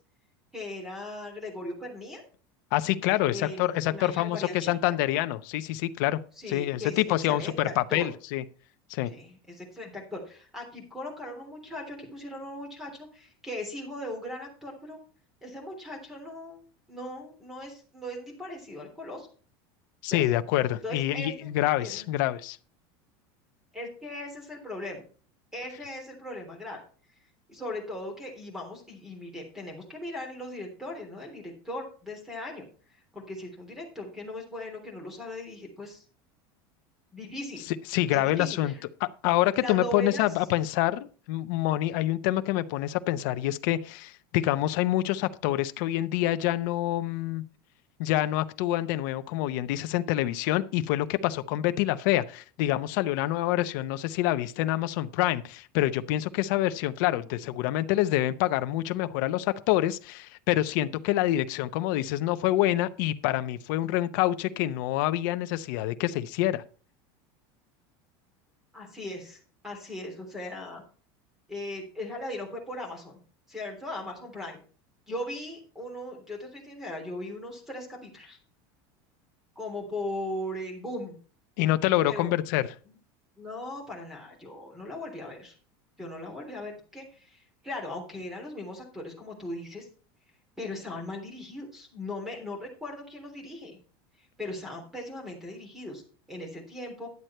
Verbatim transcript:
que era Gregorio Pernía. Ah, sí, claro, ese actor, En, ese en actor Ángel famoso que es Variación. santandereano. Sí, sí, sí, claro. Sí, Sí, ese es tipo hacía un excelente super papel. actor. Sí, sí. Sí, es excelente actor. Aquí colocaron un muchacho, aquí pusieron un muchacho que es hijo de un gran actor, pero ese muchacho no, no, no es, no es ni parecido al Coloso. Sí, de ¿Ves? acuerdo. Entonces, Y, y ese, graves, ese, graves. es que ese es el problema. Ese es el problema grave. Y sobre todo que, y vamos, y, y mire, tenemos que mirar en los directores, ¿no? El director de este año. Porque si es un director que no es bueno, que no lo sabe dirigir, pues difícil, Sí, sí, es grave el difícil. asunto. A- ahora que tú Las me pones a, a novelas, pensar, Moni, hay un tema que me pones a pensar y es que, digamos, hay muchos actores que hoy en día ya no, mm, ya no actúan de nuevo, como bien dices, en televisión y fue lo que pasó con Betty la Fea. Digamos, salió una nueva versión, no sé si la viste en Amazon Prime, pero yo pienso que esa versión, claro, te- seguramente les deben pagar mucho mejor a los actores, pero siento que la dirección, como dices, no fue buena y para mí fue un reencauche que no había necesidad de que se hiciera. así es, así es, o sea, eh, esa la dieron fue por Amazon, ¿cierto? Amazon Prime. Yo vi uno, yo te estoy sincera, yo vi unos tres capítulos, como por el boom, Y no te logró pero convencer. no, para nada, yo no la volví a ver, yo no la volví a ver porque, claro, aunque eran los mismos actores como tú dices, pero estaban mal dirigidos. No me, no recuerdo quién los dirige, pero estaban pésimamente dirigidos. En ese tiempo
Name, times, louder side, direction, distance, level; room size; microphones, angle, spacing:
voice 1, 0.5-2.2 3.3-4.7 6.4-8.1 9.1-15.0 15.4-16.6 16.9-19.3 20.1-20.2 20.8-22.1 23.7-25.0 25.5-26.8 27.5-32.7 33.1-36.0 37.1-37.6 38.1-38.8 39.6-40.3 68.7-69.4 69.6-70.8 71.5-73.2 73.5-74.6 75.1-78.4 79.5-81.1 82.0-82.3 82.5-83.0 83.4-85.5 86.0-89.9 90.6-93.8 94.4-96.0 96.3-97.1, left 1 dB, 5° right, 3.3 m, -38 dB
voice 2, 2.7-6.2 6.5-8.4 8.9-9.1 20.0-22.6 37.9-38.7 39.0-47.4 48.0-66.6 81.6-82.6, left 15 dB, 55° left, 0.8 m, -26 dB
11.0 x 7.9 x 4.3 m
supercardioid pair, 175°, 12 cm